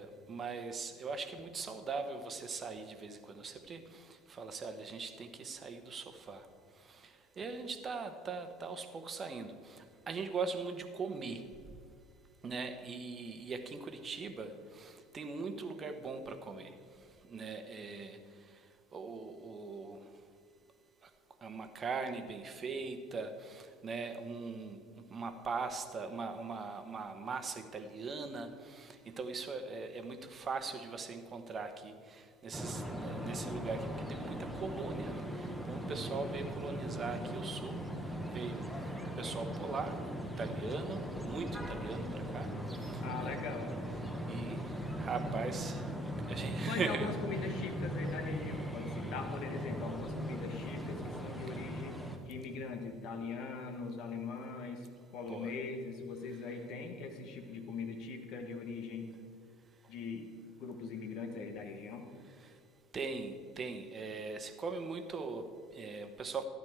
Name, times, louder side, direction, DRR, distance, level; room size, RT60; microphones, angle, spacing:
voice 1, 0.0-6.5 6.9-11.5 12.4-16.7 17.2-18.2 18.9-20.0 21.4-24.8 25.1-37.8 38.3-38.7 39.2-42.5 42.8-43.3 44.3-44.6 45.0-45.9 46.3-47.1 47.4-47.5 55.3-55.5 62.9-66.4, right 4 dB, 35° right, 8 dB, 1.2 m, -41 dB
sound 1, 32.5-52.2, equal, ahead, 1.3 m, -39 dB
voice 2, 43.0-43.7 46.7-54.9 55.1-59.1 59.9-60.3 60.6-62.1, left 4 dB, 55° left, 5 dB, 1.6 m, -41 dB
13.0 x 11.0 x 4.6 m, 2.3 s
figure-of-eight pair, 65°, 0 cm